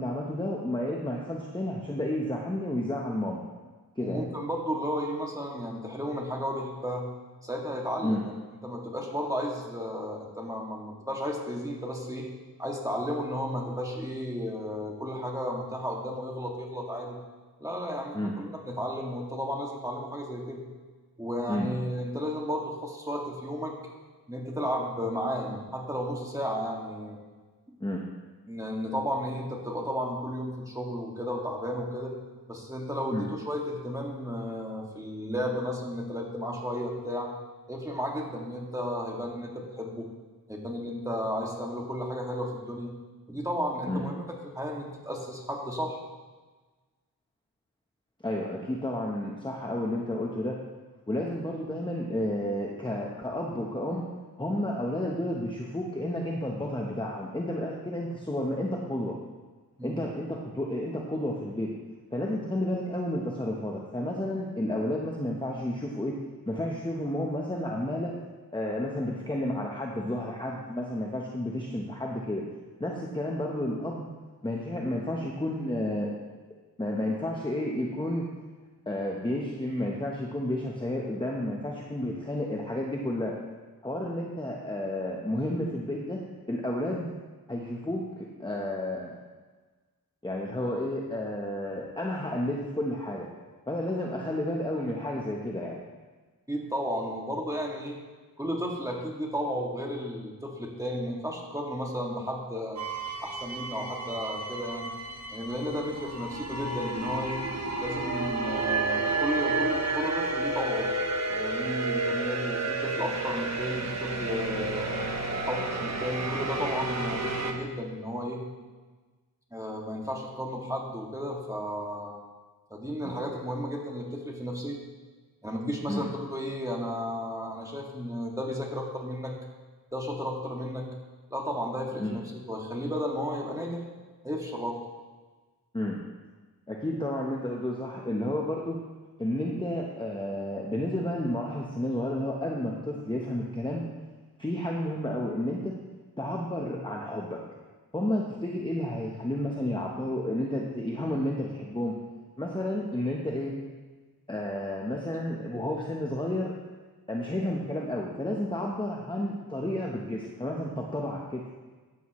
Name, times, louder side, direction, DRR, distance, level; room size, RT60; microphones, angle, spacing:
voice 1, 0.0-3.4 4.0-4.3 8.0-8.2 18.1-18.3 21.5-21.7 27.8-28.0 33.1-33.2 43.8-44.0 48.2-50.6 51.1-54.0 54.4-59.2 59.8-61.7 62.1-66.2 66.5-68.1 68.5-72.4 72.8-74.0 74.4-76.1 76.8-78.3 78.9-83.3 83.8-86.2 86.5-87.1 87.5-89.2 90.2-93.3 93.7-95.8 123.0-123.1 125.9-126.0 132.0-132.2 135.7-136.0 136.7-138.8 139.2-143.8 144.4-145.7 146.2-147.4 147.9-151.9 152.4-153.5 154.3-156.5 157.1-161.4, left 1 dB, 15° left, -2 dB, 1.1 m, -31 dB
voice 2, 4.0-7.0 7.4-12.3 12.6-17.1 17.6-20.6 21.2-23.7 24.3-27.2 27.7-27.8 28.5-32.1 32.5-37.3 37.7-40.1 40.5-42.9 43.3-46.0 59.8-60.0 96.5-98.0 98.4-102.8 103.2-104.9 105.3-107.4 107.8-110.9 111.3-115.0 115.4-118.4 119.5-122.1 122.7-124.8 125.4-129.3 129.9-130.9 131.3-132.2 132.5-133.8 134.2-134.8, equal, 10° right, -2 dB, 2.3 m, -33 dB
sound 1, 102.8-117.5, right 3 dB, 45° right, 1.2 m, -31 dB
14.5 x 9.3 x 3.2 m, 1.3 s
wide cardioid pair, 80°, 37 cm